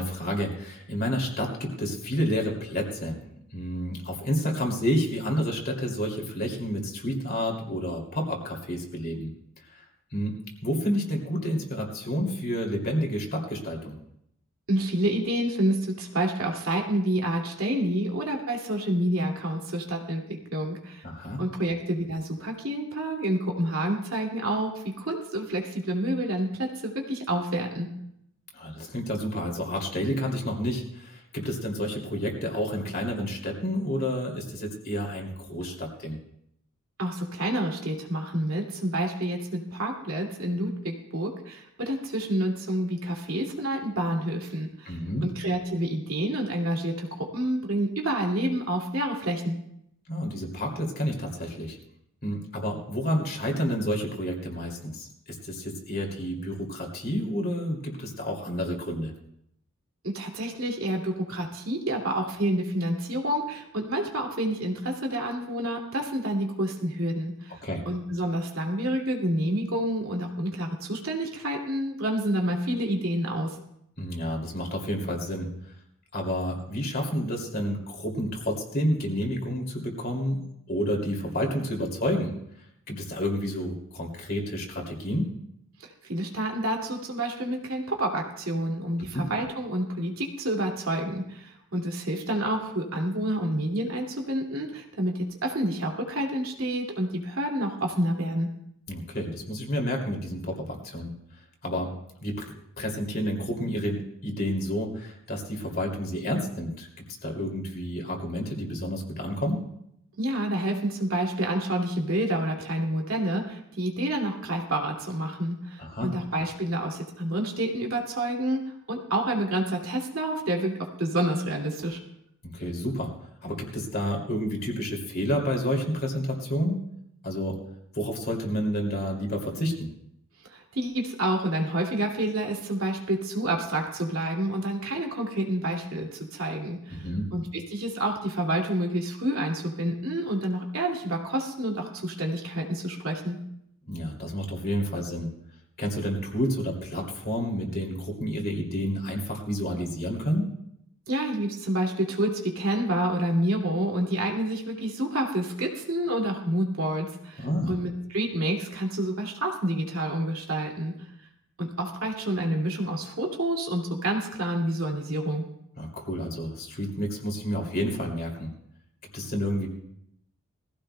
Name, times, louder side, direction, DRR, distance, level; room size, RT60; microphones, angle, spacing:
voice 1, 0.0-3.2 3.5-9.3 9.7-9.8 10.1-14.0 21.0-21.4 28.5-36.2 44.9-45.3 50.1-51.8 52.2-59.1 67.6-67.8 74.0-75.5 76.1-80.4 80.7-82.3 82.9-85.3 89.1-89.3 98.9-101.1 101.6-101.9 102.2-106.9 107.2-109.6 115.8-116.1 122.4-123.1 123.4-126.8 127.2-127.6 127.9-129.9 136.9-137.3 143.9-145.3 145.8-150.5 157.4-157.7 165.8-168.5 169.1-169.7, equal, 45° left, 0 dB, 2.7 m, -30 dB
voice 2, 14.7-21.1 21.4-27.9 37.0-49.6 60.0-73.6 86.0-98.5 110.2-118.6 118.9-122.0 130.5-143.4 151.1-160.9 161.6-165.4, right 1 dB, 70° right, 1 dB, 2.4 m, -28 dB
21.0 x 15.5 x 2.2 m, 0.75 s
head